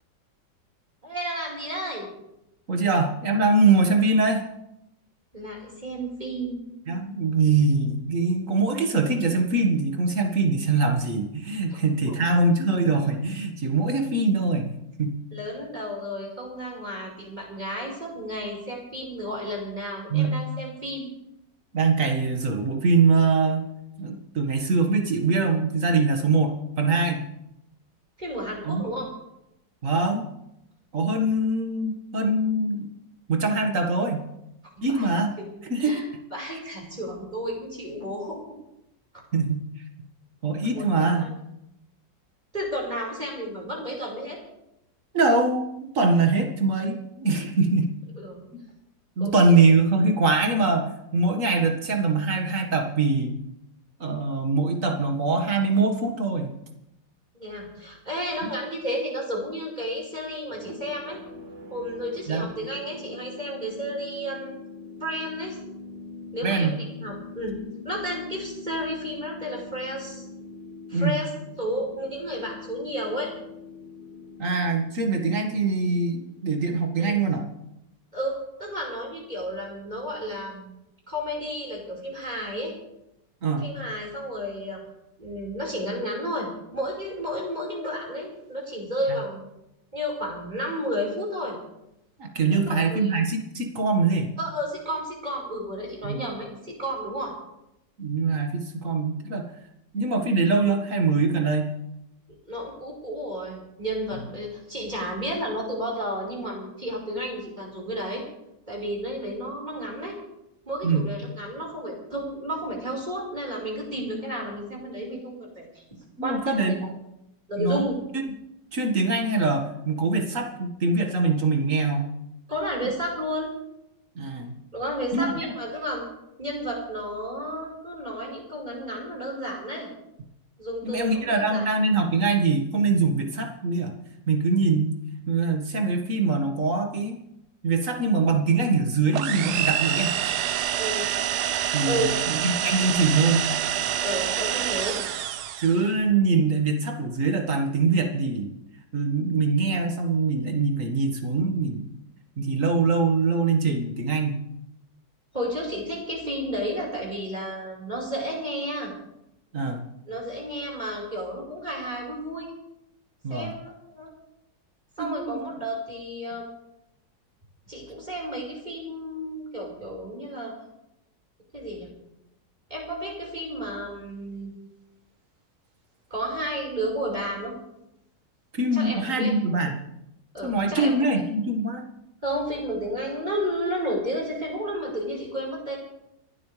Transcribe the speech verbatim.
Ê, đang làm gì đây? Ôi chị à, em đang ngồi xem phim đây. Lại xem phim. Nhá. Vì cái, có mỗi cái sở thích là xem phim thì không xem phim thì xem làm gì. Thể thao không chơi rồi, chỉ có mỗi xem phim thôi. Lớn đầu rồi không ra ngoài tìm bạn gái, suốt ngày xem phim rồi gọi lần nào cũng em đang xem phim. Đang cày dở bộ phim ờ, từ ngày xưa, không biết chị biết không? Gia đình là số một phần hai. Phim của Hàn Quốc đúng không? Vâng, có hơn hơn một trăm hai mươi tập rồi. Ít mà. Vãi cả trường tôi cũng chịu bố. Có ít Một trăm mà. hai. Thế tuần nào cũng xem thì phải mất mấy tuần mới hết. Đâu, tuần là hết chứ mấy. Ừ. Công Tuần nhận. thì hơi quá, nhưng mà mỗi ngày được xem tầm hai hai tập, vì ờ, mỗi tập nó có hai mươi mốt phút thôi. Yeah. Ê, nó ngắn như thế thì nó giống như cái series mà chị xem ấy. Hồi, hồi trước chị học Dạ. tiếng Anh ấy, chị hay xem cái series um, Friends ấy. Nếu mà em Ren. định học, ừ. Nó tên cái series phim nó tên là Friends. Ừ. Friends số những người bạn số nhiều ấy. À, chuyên về tiếng Anh thì để tiện học tiếng Anh luôn à? Ừ, tức là nó như kiểu là nó gọi là comedy, là kiểu phim hài ấy. Ờ. Phim hài xong rồi ừ, nó chỉ ngắn ngắn thôi. Mỗi cái mỗi mỗi cái đoạn ấy nó chỉ rơi Dạ. vào như khoảng năm mười phút thôi. À, kiểu như Xong phải phim hài rồi sit- sitcom thế. ờ ờ sitcom sitcom ừ vừa nãy chị nói Ừ. nhầm ấy, sitcom đúng không? Nhưng mà phim sitcom tức là, nhưng mà phim đấy lâu chưa hay mới gần đây? Nó cũng cũ cũ rồi, nhân vật chị chả biết là nó từ bao giờ, nhưng mà chị học tiếng Anh thì chị toàn dùng cái đấy, tại vì cái đấy nó nó ngắn đấy, mỗi cái chủ đề Ừ. nó ngắn, nó không phải thông, nó không phải theo suốt, nên là mình cứ tìm được cái nào là mình xem cái đấy, mình không cần phải Nhưng quan mà phim tâm đấy đến nó nội nó dung. chuyên chuyên tiếng Anh hay là có Việt sắp tiếng Việt ra mình cho mình nghe không? Có bản vẽ sắp luôn, À. đúng không? Vẽ Nhưng sắp, nhưng mà tức là nhân vật nó cứ nói những câu ngắn ngắn và đơn giản đấy, dùng Nhưng mà từ em nó nghĩ cũng là đơn đang đang giản. nên học tiếng Anh thì không nên dùng Việt sắp nữa. Mình cứ nhìn ừ, xem cái phim mà nó có cái Việt sắp nhưng mà bằng tiếng Anh ở dưới thì mình có thể đọc được ấy. Ừ. Thì Ừ. anh chương trình thôi. Ừ. Tôi cũng nhớ. Chứ nhìn tại Việt sắp ở dưới là toàn tiếng Việt thì ừ, mình nghe xong mình lại nhìn phải nhìn xuống mình thì lâu lâu lâu lên trình tiếng Anh. Hồi trước chị thích cái phim đấy là tại vì là nó dễ nghe, À, nó dễ nghe mà kiểu nó cũng hài hài vui vui xem. vâng. Xong rồi có một đợt thì ờ, chị cũng xem mấy cái phim kiểu kiểu như là cái gì nhỉ, em có biết cái phim mà ừm, có hai đứa bồi bàn không? Chắc Phim em cũng hai biết. đứa bạn sao Ừ, nói chắc em chung cũng biết. này chung quá. Không, phim bằng tiếng Anh nó nó nổi tiếng ở trên Facebook lắm mà tự nhiên chị quên mất tên.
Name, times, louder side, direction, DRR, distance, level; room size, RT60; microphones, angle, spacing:
voice 1, 1.0-2.1 5.3-6.6 12.1-12.2 15.3-21.1 28.2-29.1 34.8-35.1 35.4-35.5 35.8-36.0 36.3-38.4 40.7-41.3 42.5-44.4 48.2-48.4 49.2-49.4 57.4-61.2 61.7-64.6 65.0-65.6 66.3-67.6 67.8-70.2 70.9-71.3 71.6-73.3 77.0-77.2 78.1-80.7 81.1-82.7 83.6-84.8 85.2-89.5 89.9-91.6 92.5-93.1 94.4-97.3 102.5-108.2 108.7-110.2 110.7-115.8 116.2-116.8 117.5-118.0 122.5-123.5 124.7-126.0 126.4-129.9 130.6-131.7 140.8-141.1 141.8-142.1 144.0-145.0 155.3-158.9 160.1-162.5 163.3-164.1 165.0-166.5 167.7-170.5 171.5-171.9 172.7-174.5 176.1-177.5 178.7-179.3 180.3-180.9 182.2-185.8, equal, 25° right, -2 dB, 5.2 m, -32 dB
voice 2, 2.7-4.4 6.9-14.7 15.0-15.2 20.1-20.4 21.7-23.7 24.0-27.2 28.6-28.8 29.8-30.2 30.9-32.9 33.3-34.3 34.8-35.3 35.7-36.0 39.3-39.6 40.4-41.3 45.1-47.9 49.2-53.3 54.0-56.5 58.4-58.5 62.3-62.5 66.4-66.8 70.9-71.2 74.4-77.5 83.4-83.7 89.1-89.2 92.2-94.3 96.0-96.2 98.0-99.5 99.9-101.7 110.8-111.3 116.2-116.8 117.6-117.8 118.1-118.2 118.7-122.1 124.2-124.5 125.1-125.3 130.8-133.9 134.3-134.9 135.3-137.2 137.6-140.2 141.7-143.5 145.6-148.5 148.9-151.9 152.4-154.4 159.5-159.8 163.2-163.5 165.0-165.6 178.5-179.8 180.4-181.8, right 3 dB, 45° right, 3 dB, 2.2 m, -23 dB
sound 1, 60.5-76.8, left 3 dB, 90° right, 2.9 m, -43 dB
sound 2, 139.1-145.8, right 11 dB, 70° right, 1.2 m, -27 dB
29.0 x 12.5 x 3.4 m, 0.86 s
omnidirectional pair, 2.0 m